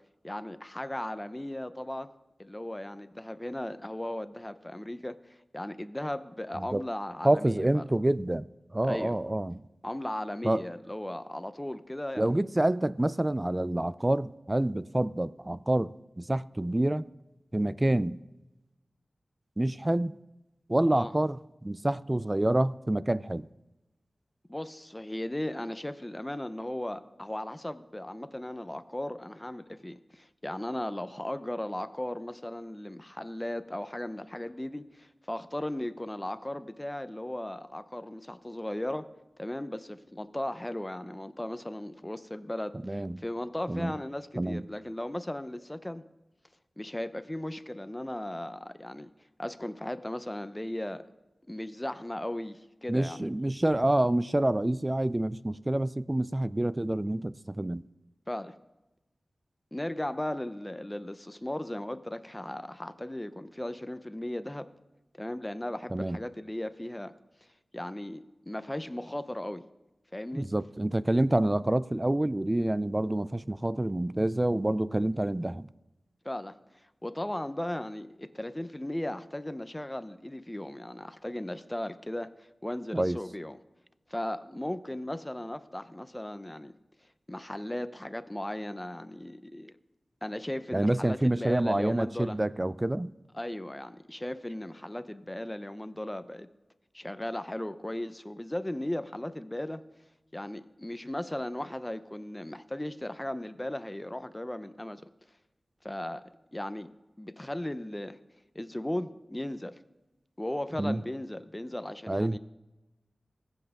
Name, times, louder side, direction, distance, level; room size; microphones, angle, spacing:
voice 1, 0.2-2.1 2.4-5.2 5.5-7.8 8.8-9.1 9.8-12.4 20.9-21.1 24.5-39.1 39.4-46.0 46.8-49.1 49.4-51.0 51.5-53.2 58.3-58.6 59.7-64.7 65.2-67.1 67.4-67.5 67.7-69.6 70.1-70.5 76.2-76.6 77.0-82.3 82.6-83.6 84.1-86.7 87.3-89.7 90.2-92.4 93.3-96.5 96.9-99.8 100.3-105.1 105.8-106.2 106.5-106.9 107.2-108.2 108.5-109.7 110.4-112.4, left 1 dB, 15° left, 0.7 m, -36 dB
voice 2, 7.2-9.6 10.4-10.6 12.2-17.1 17.5-18.2 19.6-20.2 20.7-23.5 42.7-43.2 43.7-44.0 44.4-44.6 52.9-57.8 65.9-66.2 70.3-75.7 82.9-83.2 90.7-93.1 110.8-111.0 112.1-112.4, right 1 dB, 20° right, 0.4 m, -27 dB
20.5 x 8.1 x 3.6 m
wide cardioid pair, 75°, 0 cm